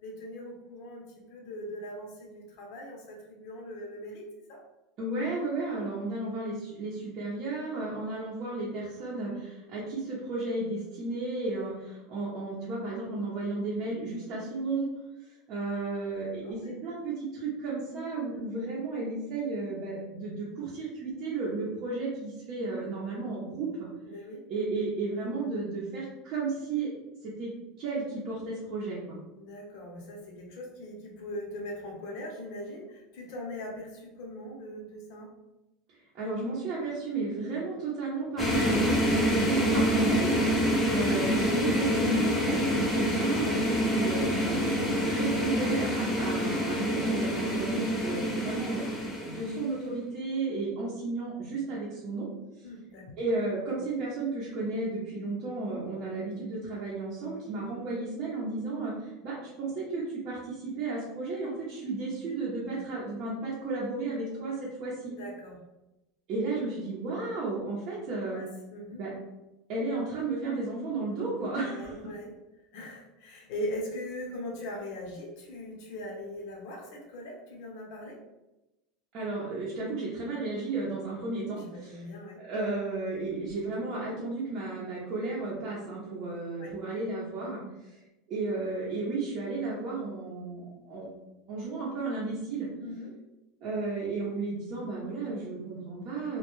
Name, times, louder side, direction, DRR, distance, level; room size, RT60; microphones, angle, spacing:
voice 1, 0.0-4.6 16.4-16.7 18.3-18.5 24.0-24.4 29.4-35.3 39.0-39.2 47.9-48.0 52.6-53.1 65.1-65.5 68.3-69.0 71.7-72.3 72.7-78.2 81.6-82.4 86.6-86.7 92.8-93.1, left 1 dB, 60° left, -1 dB, 0.8 m, -40 dB
voice 2, 5.0-14.9 15.3-23.7 24.5-26.9 27.2-29.2 36.1-52.3 53.2-65.1 66.3-68.4 69.0-69.1 69.7-72.0 79.1-82.0 82.4-88.0 88.3-91.1 91.5-92.7 93.6-96.4, right 3 dB, 45° right, -7 dB, 0.7 m, -33 dB
sound 1, 38.4-49.7, equal, 10° left, 0.6 m, -27 dB
2.2 x 2.2 x 3.0 m, 0.98 s
supercardioid pair, 145°, 0 cm